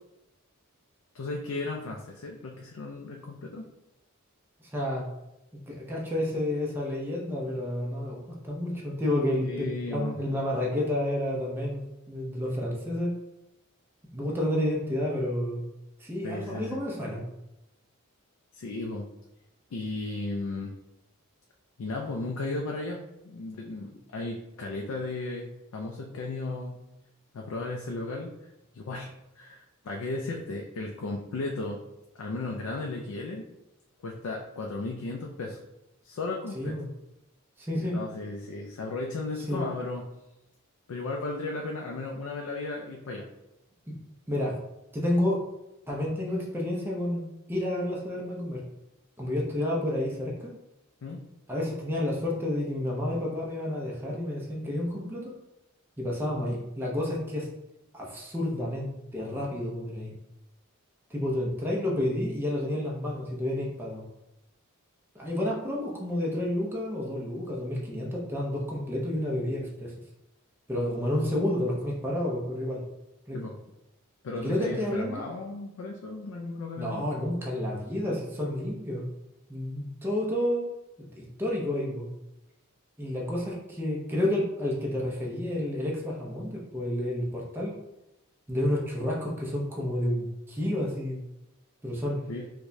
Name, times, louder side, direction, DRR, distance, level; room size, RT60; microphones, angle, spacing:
voice 1, 1.1-3.6 9.4-10.2 16.2-16.8 18.5-19.1 19.7-20.7 21.8-26.8 27.3-28.3 28.7-29.1 29.4-31.8 32.2-33.5 34.0-35.6 36.0-36.7 37.8-40.1 40.9-43.3 51.0-51.2 73.3-73.6 74.2-77.1 92.3-92.4, left 3 dB, 75° left, 0 dB, 0.4 m, -35 dB
voice 2, 4.7-5.1 5.7-13.2 14.1-15.6 16.0-17.2 36.5-36.9 37.6-38.0 39.5-39.6 43.9-44.0 44.3-44.6 44.9-45.4 45.9-48.6 49.2-50.5 51.5-55.3 56.0-57.5 57.9-60.1 61.1-64.0 65.1-69.9 70.7-72.8 73.3-73.4 74.4-75.2 76.8-79.1 79.5-80.7 81.0-82.1 83.0-87.8 88.5-91.2 91.8-92.2, left 1 dB, 10° right, -3 dB, 0.5 m, -30 dB
4.7 x 2.2 x 2.6 m, 0.90 s
head